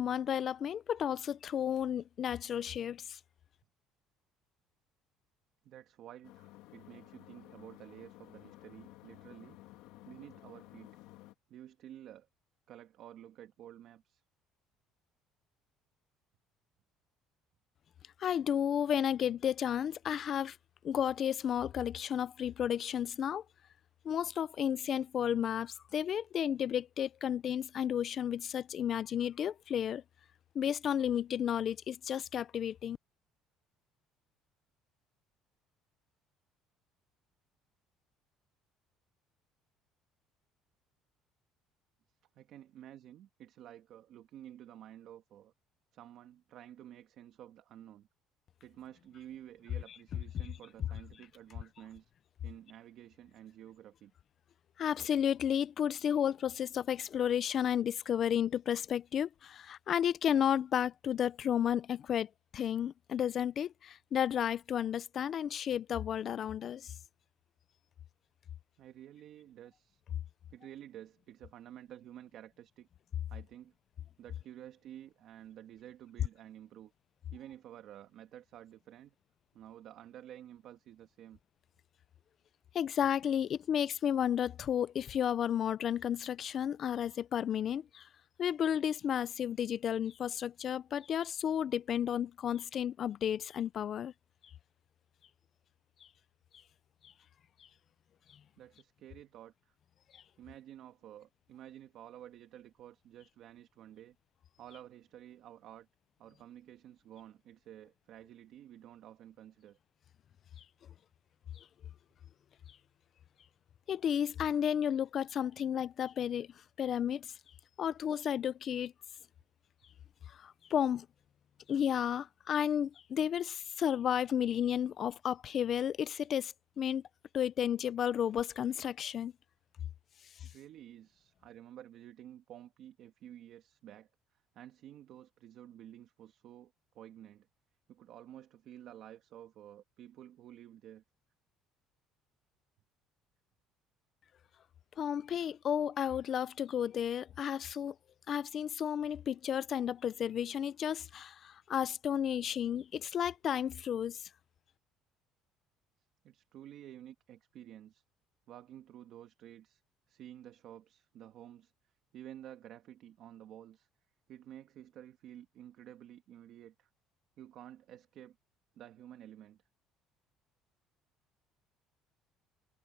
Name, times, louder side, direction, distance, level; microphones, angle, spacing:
voice 1, 0.0-3.2 18.2-20.6 20.8-23.4 24.0-30.0 30.5-33.0 54.8-66.9 82.7-88.1 88.4-94.1 100.1-100.2 111.6-111.7 113.9-116.5 116.8-117.3 117.8-118.9 120.3-121.1 121.7-127.0 127.3-129.3 145.0-147.9 148.3-154.3, left 9 dB, 40° left, 0.5 m, -32 dB
voice 2, 5.6-9.6 10.0-10.9 11.5-12.3 12.7-14.2 42.3-45.5 45.9-48.1 48.6-52.1 52.4-54.1 68.8-70.0 70.5-72.9 73.3-73.7 74.2-76.9 77.3-79.1 79.5-81.4 98.6-99.7 100.4-104.1 104.6-105.9 106.2-109.8 130.5-137.5 137.9-141.0 156.2-158.0 158.5-159.8 160.1-161.7 162.1-163.9 164.3-166.9 167.4-168.4 168.7-169.6, right 11 dB, 55° right, 1.7 m, -52 dB
sound 1, 6.2-11.3, left 17 dB, 90° left, 2.8 m, -55 dB
cardioid pair, 140°, 0 cm